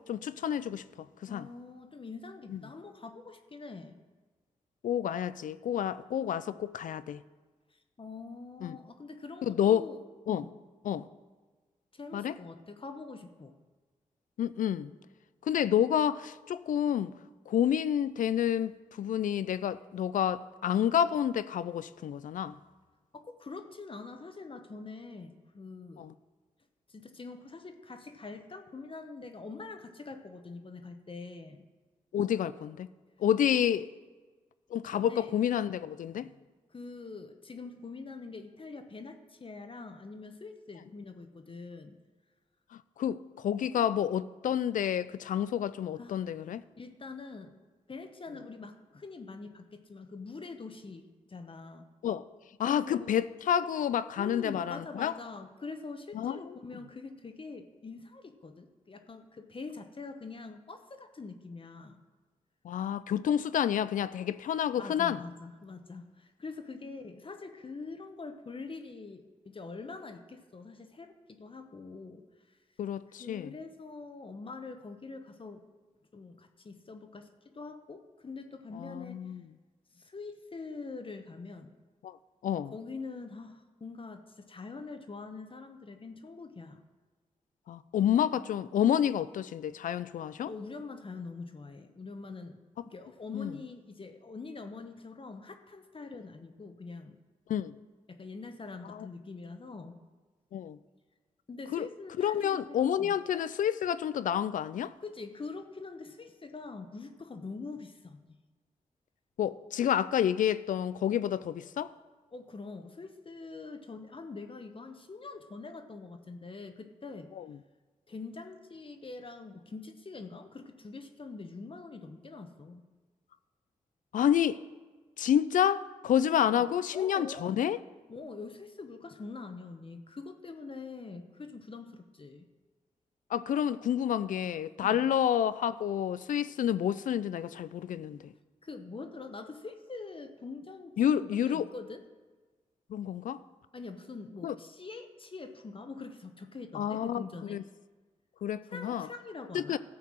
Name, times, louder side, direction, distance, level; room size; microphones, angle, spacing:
voice 1, 0.1-1.5 2.5-2.6 4.8-7.2 8.6-8.8 9.4-9.9 10.3-10.4 10.9-11.1 12.1-12.3 14.4-14.9 15.4-17.1 17.5-18.7 19.0-22.6 26.0-26.1 32.1-32.9 33.2-33.9 34.7-36.3 43.0-46.6 52.0-52.2 52.6-55.1 56.1-56.5 62.6-65.2 72.8-73.5 78.8-79.4 82.0-82.2 82.4-82.7 87.7-90.5 93.3-93.5 97.5-97.7 98.9-99.1 100.5-100.8 101.7-101.9 102.2-104.9 109.4-111.9 117.4-117.6 124.1-124.6 125.2-127.8 133.3-138.3 141.0-141.7 142.9-143.4 144.4-144.5 146.7-147.6 148.4-149.1 149.5-149.8, left 9 dB, 75° left, 0.4 m, -29 dB
voice 2, 1.3-4.0 7.7-10.5 11.9-13.6 23.1-26.1 26.9-31.6 34.8-35.3 36.7-42.0 46.0-46.3 46.8-47.6 47.9-51.9 52.7-53.1 54.2-62.0 64.8-72.6 73.2-75.6 76.1-79.3 79.9-81.7 82.7-86.8 90.5-97.2 98.1-100.0 101.5-103.1 105.0-108.4 112.3-117.3 118.1-122.9 126.3-127.6 128.1-132.4 134.8-135.0 138.6-142.0 143.7-147.6 148.7-149.8, left 4 dB, 40° left, 1.0 m, -44 dB
13.5 x 4.6 x 7.4 m
cardioid pair, 50°, 14 cm